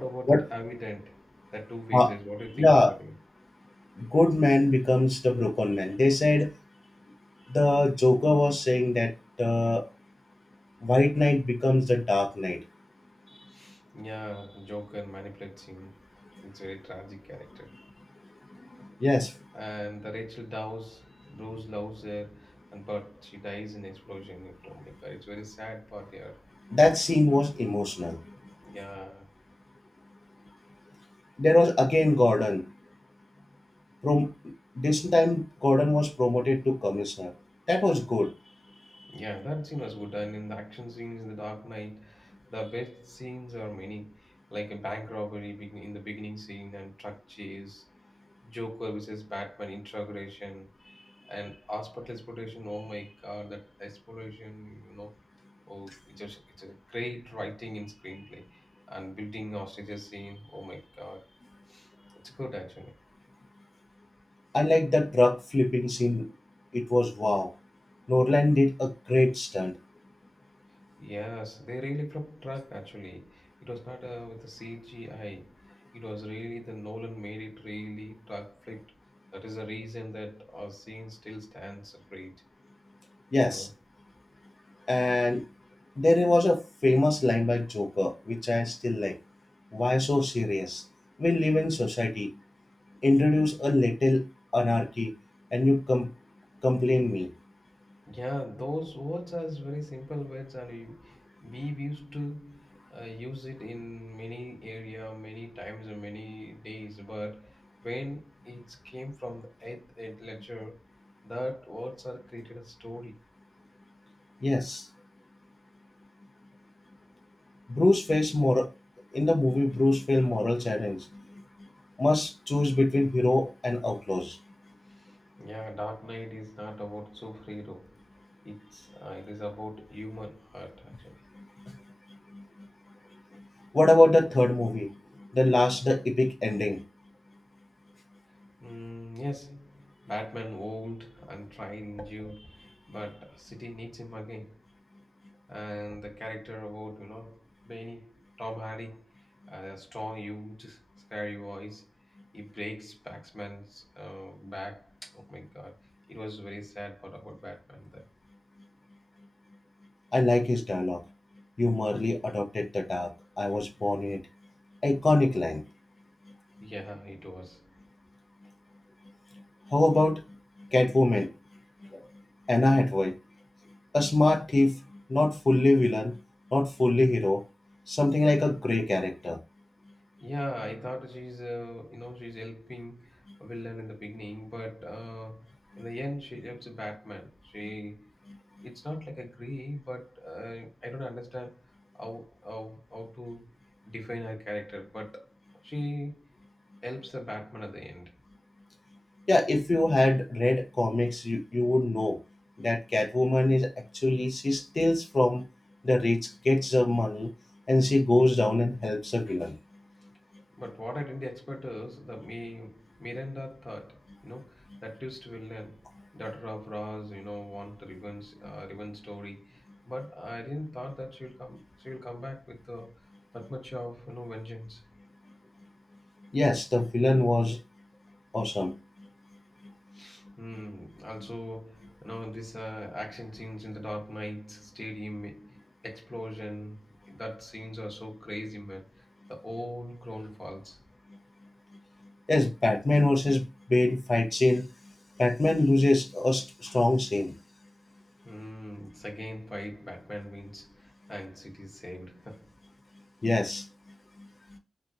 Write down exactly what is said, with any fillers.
About that What? amitent, that two Uh, faces. What do you think yeah, about it? good man becomes the broken man. They said the Joker was saying that the white knight becomes the dark knight. Yeah, Joker manipulates him. It's a very tragic character. Yes, And the Rachel Dawes, Rose loves her, and but she dies in explosion. If oh my god, it's very sad part here. that scene was emotional. Yeah, There was again Gordon. Prom- this time Gordon was promoted to commissioner. That was good. yeah, that scene was good. And in the action scenes in the Dark Knight, the best scenes are many, like a bank robbery begin- in the beginning scene and truck chase, Joker versus Batman integration, and hospital exploration. Oh my god, that exploration, you know, oh, it's just it's a great writing in screenplay and building hostages scene. Oh my god, it's good actually. I like the truck flipping scene. It was wow. Norland did a great stunt. Yes, they really flipped track actually. It was not uh, with the C G I. It was really the Nolan made it really track flipped. That is the reason that our scene still stands great. You Yes, know. and there was a famous line by Joker, which I still like. Why so serious? We live in society. Introduce a little anarchy, and you com- complain me. Yeah, those words are very simple words, and we, we used to uh, use it in many area, many times, and many days. But when it came from the eighth ed lecture, that words are created a story. Yes, Bruce faced moral in the movie. Bruce faced moral challenge. Must choose between hero and outlaws. Yeah, Dark Knight is not about superhero. It's uh, it is about human heart actually. What about the third movie? The last, the epic ending. Mm, yes, Batman old and tried injured, but city needs him again. And the character about you know Benny Tom Hardy, uh, a strong, huge, scary voice. He breaks Batman's uh, back. Oh my God, it was very sad part about Batman there. I like his dialogue. You merely adopted the dark. I was born in it. Iconic line. Yeah, it was. How about Catwoman? Anna Hathaway. A smart thief, not fully villain, not fully hero. Something like a grey character. Yeah, I thought she's uh, you know she's helping a villain in the beginning, but uh, in the end she helps Batman. She it's not like agree, but uh, I don't understand how how how to define her character. But she helps the Batman at the end. Yeah, if you had read comics, you, you would know that Catwoman is actually, she steals from the rich, gets the money, and she goes down and helps a villain. But what I didn't expect is the me Miranda thought, you know, that twist villain, daughter of Roz, you know, want revenge, uh, revenge story. But I didn't thought that she will come, she will come back with uh, that much of you know vengeance. Yes, the villain was awesome. Hmm. Also, you know, this uh, action scenes in the Dark Knight Stadium explosion. That scenes are so crazy, man. The whole ground falls. Yes, Batman versus Bane fight scene. Batman loses a st- strong scene. Hmm. It's again fight. Batman wins, and city is saved. Yes,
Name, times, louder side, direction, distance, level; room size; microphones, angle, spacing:
voice 1, 0.0-3.1 7.4-7.6 13.3-16.0 16.4-17.9 19.5-26.4 28.6-29.3 38.5-47.8 48.4-55.1 55.7-61.4 61.7-63.0 71.0-78.9 79.3-82.4 83.4-83.7 98.1-110.8 111.2-113.2 125.0-125.1 125.4-128.1 128.4-131.2 138.6-144.6 145.5-149.1 149.5-150.8 151.1-151.9 152.3-155.8 156.1-158.1 166.6-167.7 180.2-185.5 185.8-188.1 188.6-193.5 193.8-195.3 195.6-196.3 196.8-198.2 210.6-222.9 223.3-224.8 229.9-240.8 248.2-252.5, left 1 dB, 25° left, 0.9 m, -40 dB
voice 2, 2.6-2.9 4.0-6.5 7.5-9.1 9.4-9.8 10.8-12.6 18.8-19.3 26.7-28.2 31.4-32.6 34.0-34.3 34.8-37.3 37.7-38.3 64.5-66.3 66.7-67.5 68.1-69.7 83.3-83.7 84.9-85.4 86.0-89.1 89.7-90.8 91.2-92.3 93.0-94.2 94.5-95.1 95.5-96.1 96.6-97.3 114.4-114.9 117.7-118.7 119.1-121.1 122.0-124.4 132.3-132.4 133.7-134.9 135.3-136.8 160.1-161.0 161.6-163.1 163.4-164.2 164.8-165.6 169.7-170.2 170.7-171.3 171.9-172.0 172.5-173.1 173.9-174.8 175.1-176.1 176.5-177.4 177.9-179.4 199.3-202.2 202.6-205.4 205.8-207.3 207.7-209.5 226.3-227.6 228.3-228.7 242.3-244.7 245.2-247.3 253.2-253.6, left 2 dB, 40° left, 0.6 m, -24 dB
2.8 x 2.5 x 2.6 m
wide cardioid pair, 115°, 0 cm